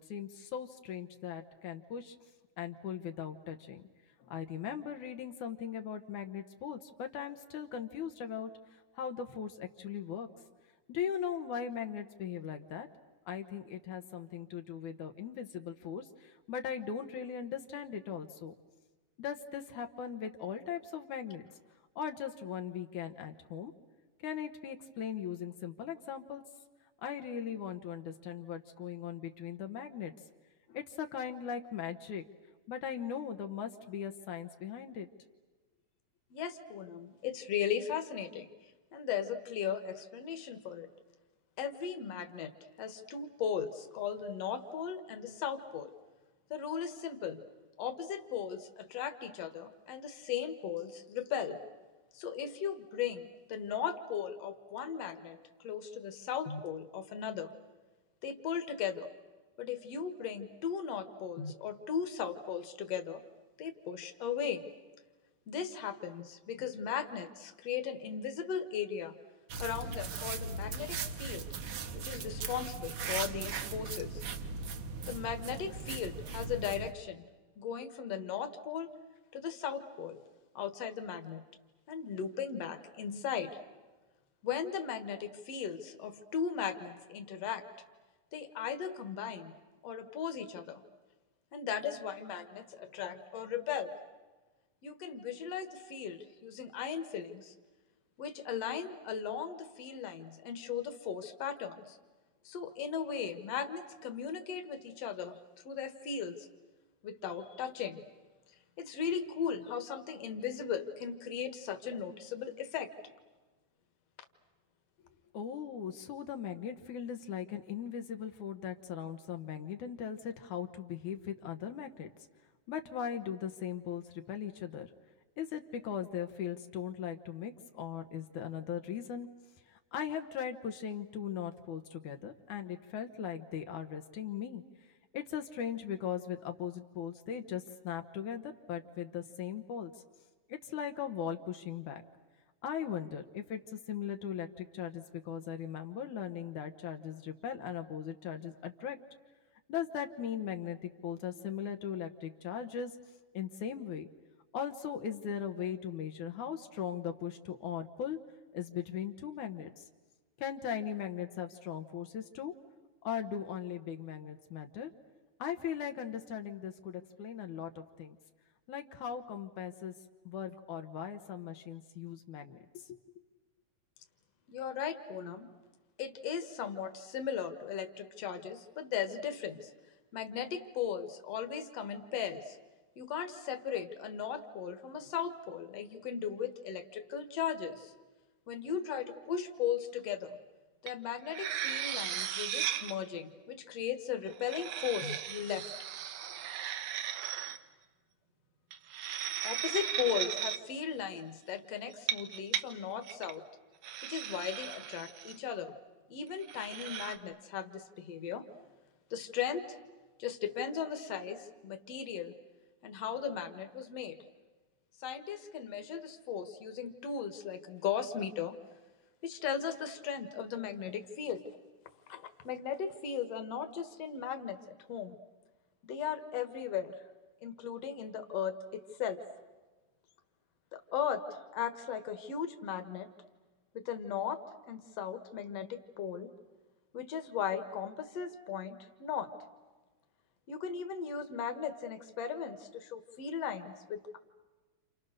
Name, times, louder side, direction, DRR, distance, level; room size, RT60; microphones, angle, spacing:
voice 1, 0.1-2.2 2.6-3.8 4.3-8.5 8.9-10.3 10.9-12.9 13.3-18.5 19.2-21.6 22.0-23.7 24.2-26.4 27.0-30.1 30.7-32.2 32.7-35.1 115.3-122.1 122.7-124.9 125.4-129.3 129.7-134.6 135.1-139.9 140.5-142.0 142.6-149.0 149.7-152.9 153.3-154.1 154.5-158.2 158.5-159.8 160.4-162.5 163.0-164.9 165.4-168.2 168.7-169.9 170.3-173.0, left 8 dB, 85° left, 5 dB, 2.7 m, -39 dB
voice 2, 36.3-38.5 38.9-40.9 41.6-42.5 42.8-45.9 46.5-47.4 47.8-51.6 52.1-57.5 58.2-59.1 59.6-63.2 63.6-64.7 65.5-69.1 69.6-71.5 71.9-74.2 75.1-77.3 77.6-78.9 79.3-80.2 80.5-81.4 81.9-83.6 84.4-87.6 88.3-89.5 89.8-90.8 91.5-93.9 94.8-97.5 98.2-102.0 102.4-105.4 105.7-106.5 107.0-108.0 108.8-112.9 174.5-175.5 176.0-179.7 180.1-182.6 183.0-187.9 188.5-190.4 190.8-195.7 199.4-203.4 204.0-205.7 206.1-208.5 209.1-209.8 210.2-212.3 212.8-214.2 215.0-218.6 219.2-221.4 222.1-225.2 225.8-227.0 227.4-229.2 230.7-233.1 233.7-234.4 234.7-236.3 236.9-239.3 240.5-244.2, left 8 dB, 60° left, 8 dB, 2.4 m, -37 dB
sound 1, 69.5-76.9, right 4 dB, 55° right, 1.5 m, -39 dB
sound 2, 190.9-191.0 191.3-192.9 194.3-197.6 198.7-200.6 201.9-202.6 203.0-203.3 203.8-205.4 206.4-207.2, right 10 dB, 80° right, 2.4 m, -36 dB
29.0 x 29.0 x 6.6 m, 1.2 s
omnidirectional pair, 3.4 m